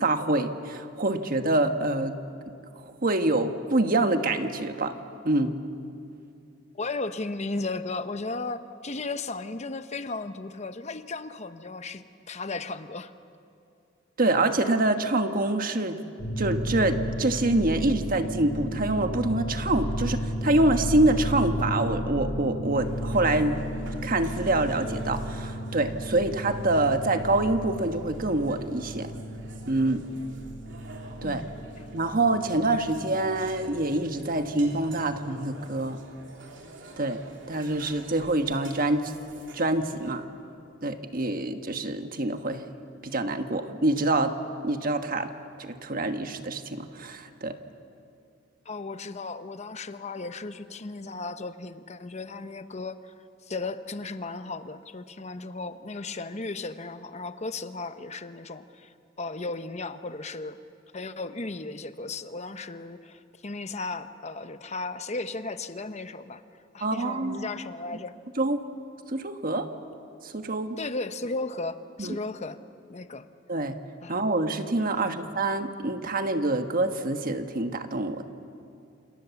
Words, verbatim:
大会，会觉得呃会有不一样的感觉吧。嗯。我也有听林俊杰的歌，我觉得 G G 的嗓音真的非常的独特，就他一张口，你就要是他在唱歌。对，而且他的唱功是，就这这些年一直在进步。他用了不同的唱，就是他用了新的唱法。我我我我后来看资料了解到，对，所以他的在高音部分就会更稳一些。嗯，对。然后前段时间也一直在听方大同的歌，对，他就是最后一张专专辑嘛，对，也就是听的会比较难过。你知道你知道他这个突然离世的事情吗？对，哦，我知道，我当时的话也是去听一下他的作品，感觉他那些歌写的真的是蛮好的，就是听完之后那个旋律写的非常好，然后歌词的话也是那种呃有营养或者是很有寓意的一些歌词。我当时听了一下，呃，就是他写给薛凯琪的那一首吧，啊，那首名字叫什么来着？苏州苏州河，苏州。对对，苏州河，苏州河那个。对，然后我是听了二十三，嗯，他那个歌词写的挺打动我的。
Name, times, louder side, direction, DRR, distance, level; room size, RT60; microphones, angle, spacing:
voice 1, 0.0-2.2 2.8-4.9 5.2-5.6 14.2-16.0 16.4-23.6 24.0-29.1 29.7-30.0 31.2-31.4 31.9-36.0 37.0-37.2 37.5-39.1 39.5-40.2 40.8-42.6 43.0-44.3 44.6-45.3 45.6-47.5 66.8-67.5 68.4-68.6 69.1-69.7 70.2-70.8 72.0-72.1 73.5-73.8 74.1-78.3, right 2 dB, 50° right, 7 dB, 1.4 m, -26 dB
voice 2, 6.7-13.1 31.2-31.5 48.6-53.1 53.4-60.6 60.9-66.4 66.7-68.1 70.8-72.6 72.9-73.3 74.0-74.2 75.0-75.2, left 3 dB, 35° left, 10 dB, 1.0 m, -35 dB
sound 1, 16.2-35.7, equal, 55° left, 4.2 m, -34 dB
sound 2, 22.8-40.1, right 2 dB, 70° right, 3.3 m, -48 dB
28.0 x 27.5 x 7.1 m, 2.5 s
head